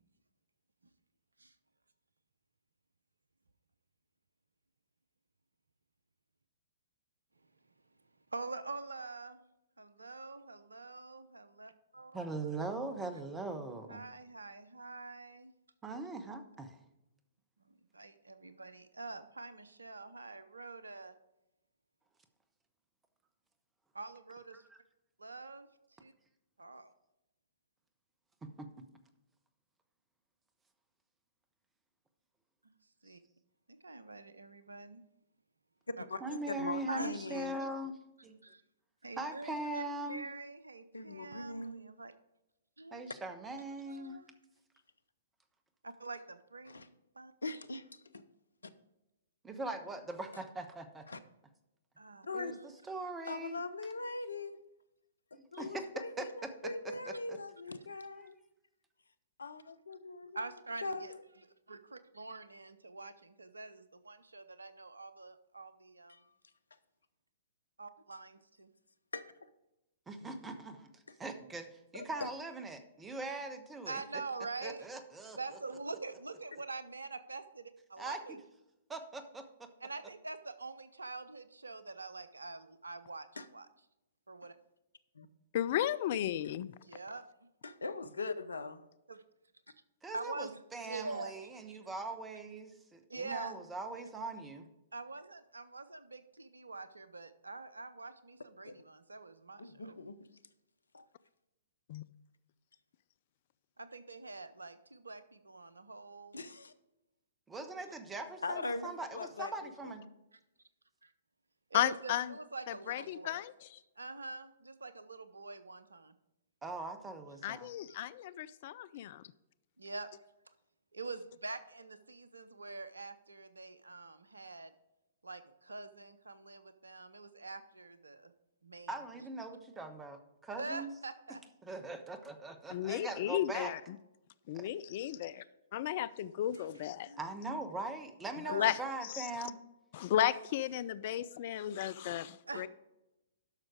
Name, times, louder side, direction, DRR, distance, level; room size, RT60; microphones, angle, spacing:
voice 1, 8.3-9.4 9.8-12.2 13.9-15.5 17.7-21.2 23.9-24.6 25.2-25.7 26.0-26.1 26.6-26.9 32.6-32.7 33.0-33.2 33.7-35.0 36.0-36.1 36.9-37.5 38.4-38.6 39.0-42.1 42.8-43.1 43.5-44.3 45.8-46.9 47.1-47.3 52.0-52.3 55.5-55.6 60.3-61.1 61.7-66.2 67.8-68.7 73.9-74.9 75.4-78.4 79.8-83.3 83.5-83.7 84.3-84.5 86.8-87.5 89.1-89.2 90.1-91.3 93.1-93.6 94.9-100.0 103.8-106.5 107.8-107.9 111.0-111.1 111.7-113.4 114.0-116.2 119.8-120.1 120.9-124.7 125.2-128.3 128.6-128.9 130.6-131.4 135.4-135.5 136.6-136.9 138.4-138.7 142.5-142.7, right 3 dB, 80° right, 12 dB, 0.7 m, -45 dB
voice 2, 12.1-14.0 15.8-16.8 24.7-24.8 28.4-28.7 36.2-38.4 39.2-40.3 42.9-44.2 49.4-51.0 52.3-52.6 52.9-53.6 55.3-55.9 56.2-57.4 70.1-74.2 74.6-75.4 78.0-78.2 78.9-79.7 90.0-94.7 107.5-110.0 116.6-117.7 128.9-130.9 131.6-133.7 134.5-134.7 137.2-139.6, right 2 dB, 10° right, 8 dB, 1.1 m, -41 dB
voice 3, 36.1-37.6 40.9-41.8 46.7-46.9 47.4-48.2 51.1-51.2 52.2-52.5 53.3-54.6 55.3-58.4 59.4-60.5 60.8-61.2 66.1-66.3 69.1-69.5 70.2-70.4 71.1-71.2 71.9-72.3 83.4-83.5 85.1-85.3 87.6-88.8 98.6-98.8 99.6-100.3 100.9-101.1 106.3-106.7 108.4-109.9 137.0-137.2, left 3 dB, 75° left, 13 dB, 0.8 m, -41 dB
voice 4, 85.5-86.8 101.9-102.0 111.7-112.3 112.7-113.8 117.4-119.2 132.7-134.0 134.5-135.4 135.7-137.1 138.5-139.3 139.9-142.7, left 12 dB, 45° left, 17 dB, 0.4 m, -34 dB
11.5 x 6.3 x 4.7 m, 0.93 s
figure-of-eight pair, 115°, 0 cm